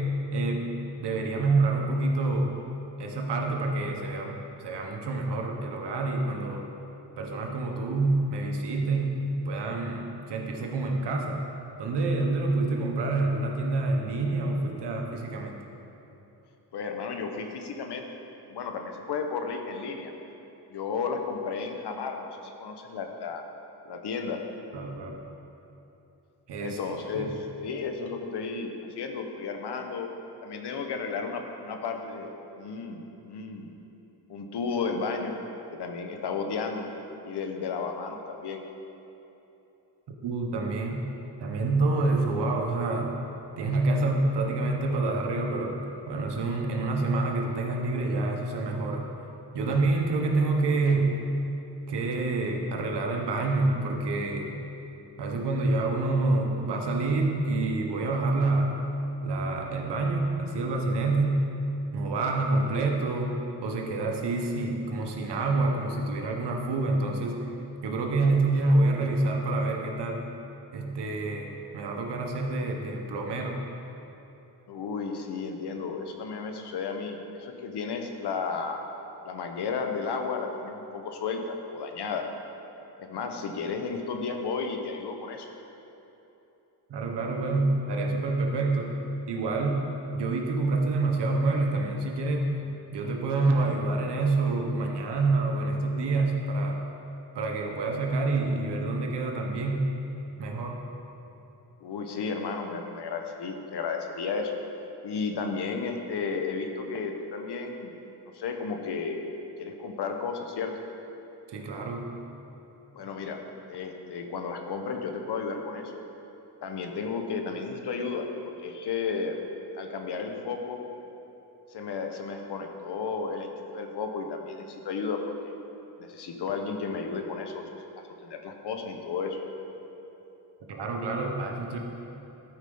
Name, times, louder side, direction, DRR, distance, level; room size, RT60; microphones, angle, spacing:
voice 1, 0.0-2.5 3.0-6.7 7.2-9.2 9.4-11.4 11.8-15.6 24.7-25.2 26.5-26.8 27.1-27.3 40.2-41.1 41.4-43.2 43.6-45.8 46.1-49.1 49.5-51.3 51.9-54.5 55.2-58.8 59.2-61.4 61.9-67.5 67.8-70.3 70.7-73.6 86.9-89.0 89.3-92.6 92.9-96.8 97.3-99.9 100.4-100.8 111.5-112.2 130.7-131.8, right 2 dB, 90° right, 1 dB, 1.2 m, -27 dB
voice 2, 16.7-18.1 18.5-20.1 20.7-23.5 23.8-24.4 26.6-30.1 30.4-33.7 34.3-35.4 35.7-36.9 37.2-38.6 74.7-78.8 79.2-82.2 83.0-85.5 101.8-104.6 105.0-107.9 108.3-109.3 109.6-110.7 112.9-113.4 113.7-115.9 116.6-119.4 119.7-120.8 121.7-125.5 126.0-127.6 128.2-129.4, left 5 dB, 80° left, 4 dB, 1.0 m, -33 dB
12.0 x 4.9 x 5.4 m, 3.0 s
cardioid pair, 90°, 40 cm